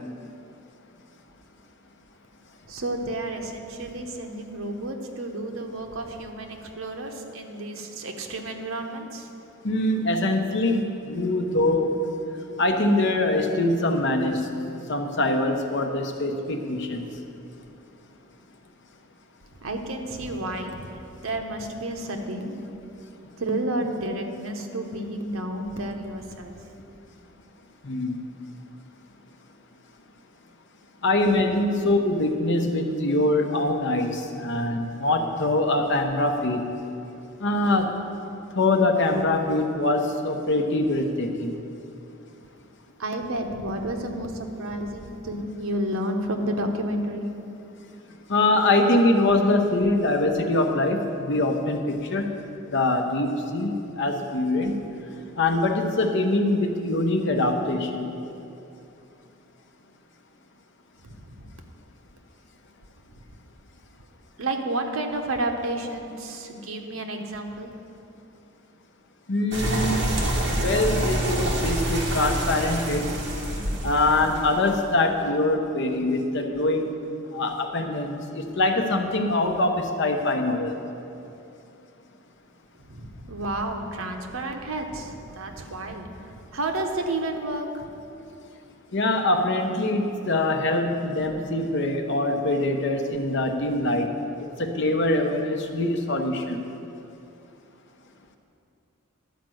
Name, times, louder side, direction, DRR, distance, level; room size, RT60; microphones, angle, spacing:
voice 1, 2.7-9.3 19.6-22.6 23.4-26.6 43.0-47.3 61.0-61.5 64.4-67.7 82.8-88.0, right 1 dB, 75° right, 4 dB, 1.0 m, -31 dB
voice 2, 9.6-11.9 12.6-14.5 14.9-17.0 27.8-28.2 31.0-36.6 37.4-37.9 38.5-41.5 48.3-52.3 52.7-54.7 55.4-58.1 69.3-70.1 70.6-73.1 73.8-76.9 77.3-80.7 88.9-94.1 94.6-96.6, left 2 dB, 60° left, 4 dB, 0.9 m, -23 dB
sound 1, 69.5-75.0, right 1 dB, 55° right, 1.5 m, -27 dB
11.5 x 5.1 x 7.7 m, 2.7 s
head